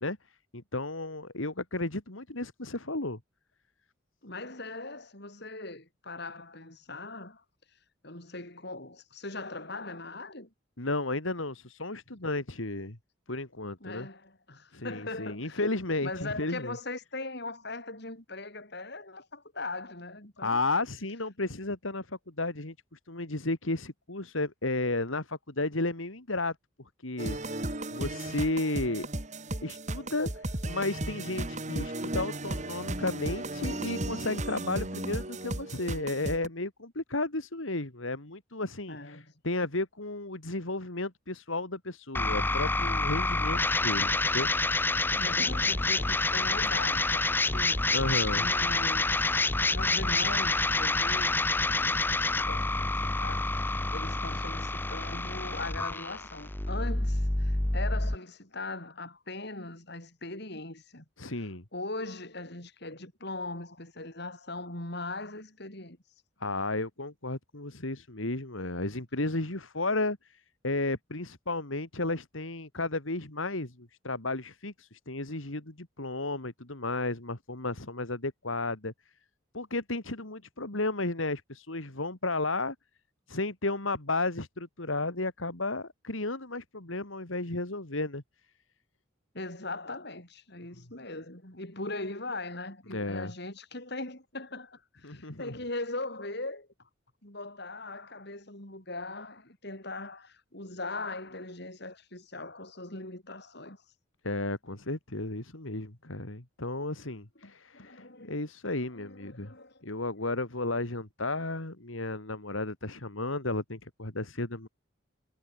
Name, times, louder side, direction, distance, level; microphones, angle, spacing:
voice 1, 0.5-3.2 10.8-13.0 13.3-14.1 14.7-16.8 20.4-26.5 27.0-27.6 27.9-29.1 29.6-44.5 47.9-48.5 61.2-61.6 66.4-78.9 79.5-82.7 83.3-88.2 92.9-93.3 95.0-95.5 104.2-109.5 109.8-114.7, left 2 dB, 75° left, 2.9 m, -33 dB
voice 2, 4.2-7.4 8.0-10.5 13.8-15.6 16.0-20.6 38.9-39.3 45.1-47.9 48.4-61.0 61.7-66.0 89.3-96.7 97.2-103.8 106.9-107.2 107.7-108.4 108.9-109.8, left 2 dB, 55° left, 6.6 m, -40 dB
sound 1, 27.2-36.5, right 1 dB, 35° right, 2.5 m, -35 dB
sound 2, 42.1-58.2, left 2 dB, 10° left, 0.5 m, -28 dB
head